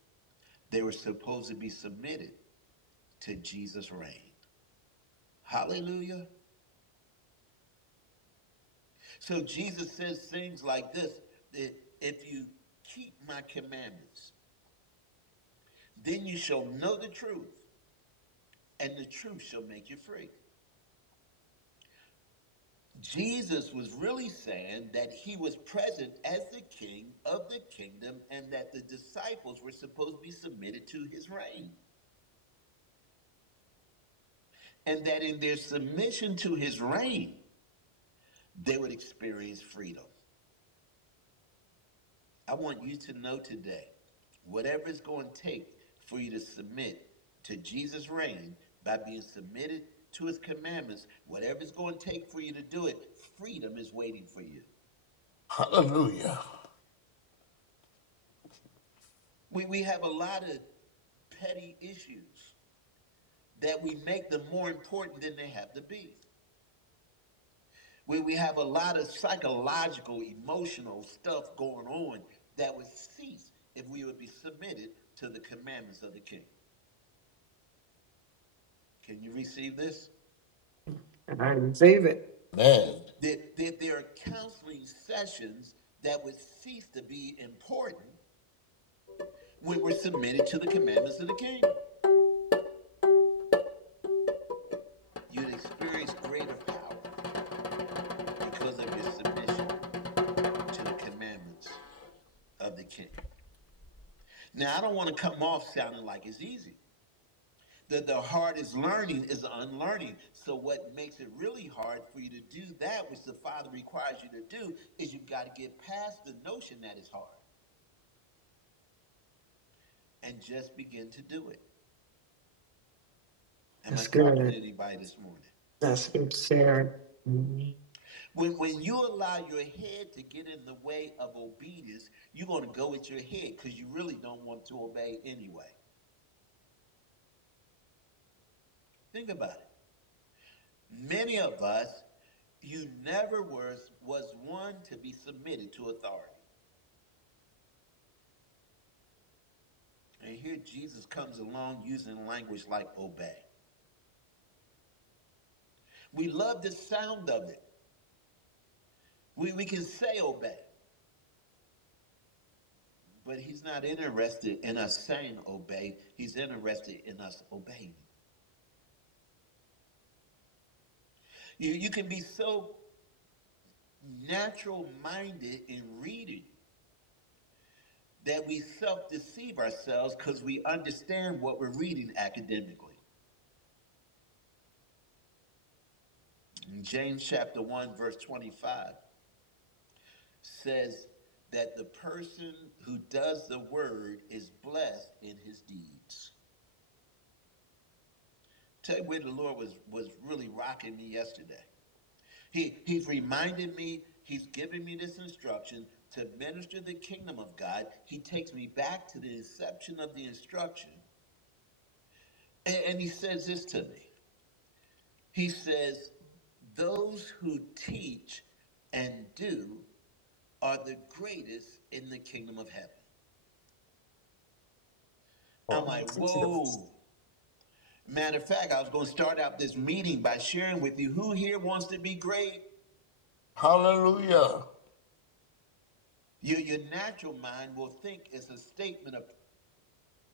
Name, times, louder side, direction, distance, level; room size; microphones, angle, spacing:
voice 1, 0.7-2.3 3.2-4.3 5.4-6.2 9.0-11.2 11.5-11.7 12.0-12.5 12.8-14.3 15.8-17.5 18.8-20.3 22.0-22.1 22.9-31.7 34.5-37.4 38.5-40.1 42.5-43.8 44.4-45.6 46.1-46.9 47.4-48.5 48.8-49.8 50.1-54.6 59.5-60.6 61.3-62.5 63.6-66.1 67.7-72.2 72.6-73.4 73.8-74.9 75.2-76.4 79.0-80.1 83.2-85.7 86.0-88.1 89.6-91.7 95.3-97.0 98.4-99.7 100.7-101.8 102.6-103.1 104.3-106.7 107.7-117.3 120.2-121.6 123.8-125.4 128.0-135.7 139.1-139.6 140.4-140.6 140.9-142.0 142.6-146.3 150.2-153.4 155.9-157.6 159.4-160.6 163.2-165.9 166.2-168.0 171.3-172.6 174.0-176.4 178.2-183.0 186.5-188.9 190.1-191.0 191.5-196.3 198.8-201.6 202.3-204.0 204.3-205.9 206.1-211.0 212.7-214.1 215.3-216.4 216.6-218.4 218.9-219.8 220.6-222.9 225.7-226.9 227.8-232.6 236.4-239.3, right 2 dB, 25° right, 0.7 m, -36 dB
voice 2, 55.5-56.6 82.5-83.0 225.7-226.5 233.6-234.6, left 8 dB, 80° left, 1.0 m, -25 dB
voice 3, 81.3-82.2 123.9-124.5 125.8-126.9 127.3-127.7, right 6 dB, 60° right, 0.8 m, -24 dB
sound 1, 89.1-89.3 89.7-93.7 94.0-94.8 95.2-101.1 101.7-102.1 103.1-103.3, left 3 dB, 20° left, 0.4 m, -30 dB
25.0 x 11.5 x 4.1 m
omnidirectional pair, 1.1 m